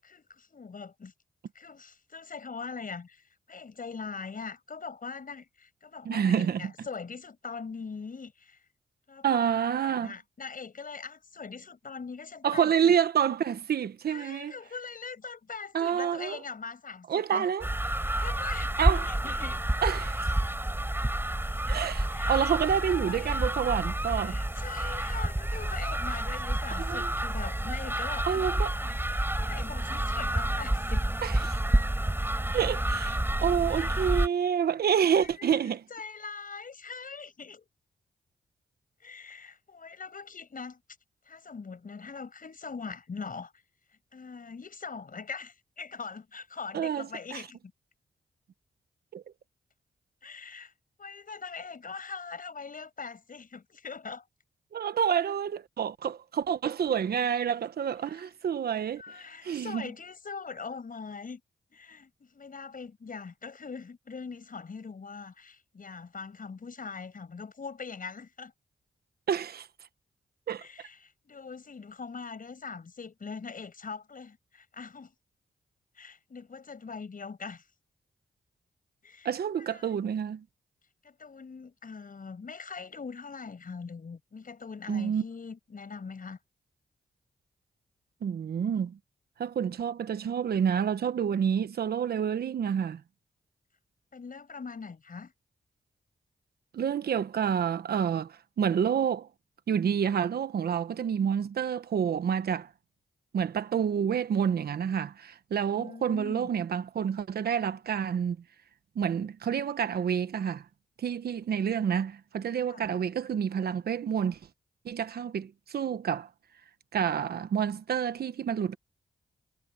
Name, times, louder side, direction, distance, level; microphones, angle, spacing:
voice 1, 0.0-1.1 1.5-8.6 9.1-9.4 9.8-12.9 14.1-17.5 18.2-18.8 19.0-19.6 22.1-22.6 22.8-23.4 24.1-28.5 28.8-31.2 33.7-34.2 34.9-37.7 39.0-40.8 41.3-43.5 44.1-47.6 50.2-50.7 51.0-54.3 57.2-57.4 58.1-58.3 59.0-61.4 61.7-68.5 70.6-75.1 76.0-77.6 79.0-79.9 81.0-86.4 94.1-95.3 105.7-106.5 112.6-112.9, left 5 dB, 60° left, 6.5 m, -42 dB
voice 2, 6.0-6.7 9.2-10.1 12.4-14.5 15.7-16.4 17.1-17.7 18.8-19.1 19.8-20.3 21.7-24.4 26.7-27.1 28.3-28.7 31.2-31.6 32.5-35.8 46.7-47.5 49.1-49.2 54.7-59.0 59.4-59.8 69.3-69.7 70.5-70.7 79.2-80.4 84.9-85.2 88.2-89.0 89.4-93.0 96.7-99.3 99.7-102.7 103.3-108.4 109.0-110.6 111.0-114.4 114.8-116.3 116.9-118.8, right 8 dB, 75° right, 1.1 m, -28 dB
sound 1, 17.6-34.3, right 1 dB, 15° right, 3.5 m, -29 dB
supercardioid pair, 45°, 16 cm